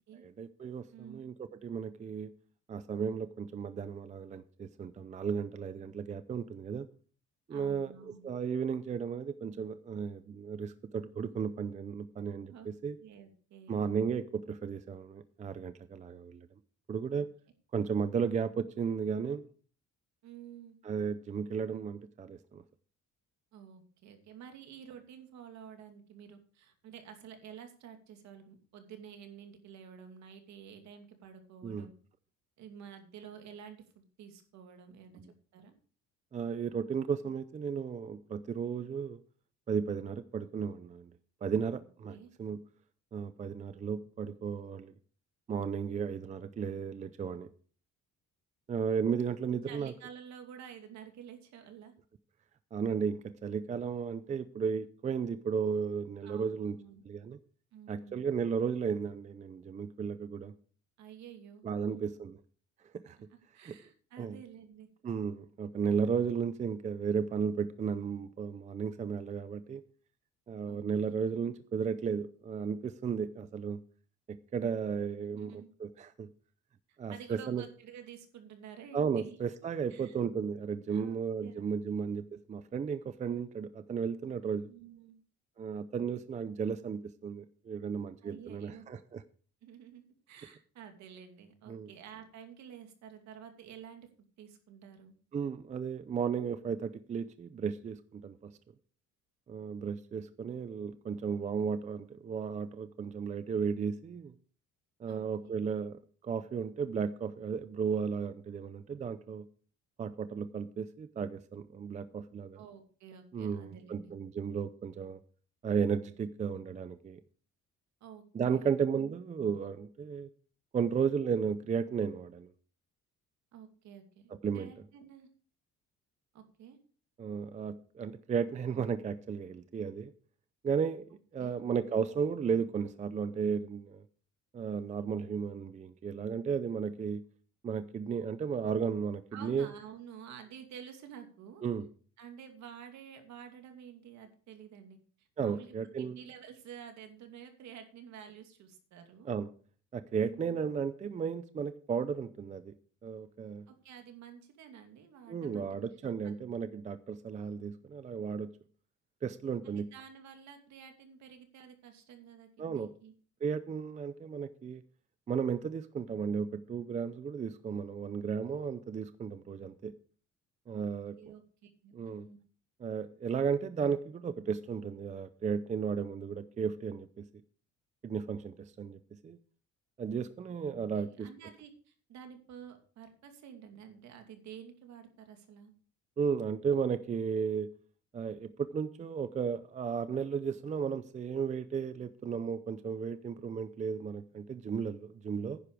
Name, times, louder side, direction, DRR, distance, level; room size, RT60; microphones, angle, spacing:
voice 1, 0.2-2.3 2.7-6.9 7.5-13.0 13.7-16.5 16.9-17.3 17.7-19.5 20.8-22.6 31.6-31.9 36.3-39.2 39.7-41.1 41.4-42.6 43.1-44.9 45.5-47.5 48.7-49.9 52.7-56.8 57.1-57.4 57.9-60.5 61.6-62.4 63.0-63.2 63.7-63.8 64.2-64.4 65.0-69.8 70.5-73.8 74.3-76.3 77.0-77.6 78.9-84.7 85.6-89.2 91.7-91.9 95.3-98.5 99.5-104.3 105.0-109.5 110.0-112.6 113.3-115.2 115.6-117.2 118.3-120.3 120.7-122.5 124.4-124.7 127.2-130.1 130.6-134.0 134.5-137.2 137.6-139.7 141.6-141.9 145.4-146.2 149.3-149.5 149.9-152.7 153.0-153.7 155.3-158.5 159.2-159.9 162.6-162.9 163.4-164.8 165.3-169.9 170.7-171.2 171.9-172.3 172.8-177.2 178.0-179.4 180.0-181.3 186.2-187.7 188.1-195.6, right 6 dB, 25° right, 13 dB, 0.5 m, -34 dB
voice 2, 0.9-1.2 7.5-8.3 12.5-12.7 13.0-13.8 17.1-17.2 20.2-20.8 23.5-31.9 32.6-35.3 35.5-35.7 42.1-42.3 49.7-51.9 56.2-57.0 57.7-58.4 61.0-62.0 63.3-64.9 70.7-71.1 75.3-75.7 76.9-79.4 79.9-80.2 80.9-81.6 81.9-82.0 84.7-85.2 88.2-88.9 89.6-94.1 94.4-95.1 105.1-105.2 112.5-114.1 118.0-119.2 123.5-125.3 126.3-126.8 131.4-131.6 139.3-141.6 142.2-149.3 150.3-150.7 153.7-155.8 156.2-156.3 159.6-163.1 170.7-170.9 171.1-172.4 180.5-180.6 180.9-185.7, right 8 dB, 70° right, 5 dB, 2.6 m, -51 dB
10.5 x 10.0 x 4.8 m, 0.41 s
cardioid pair, 160°, 29 cm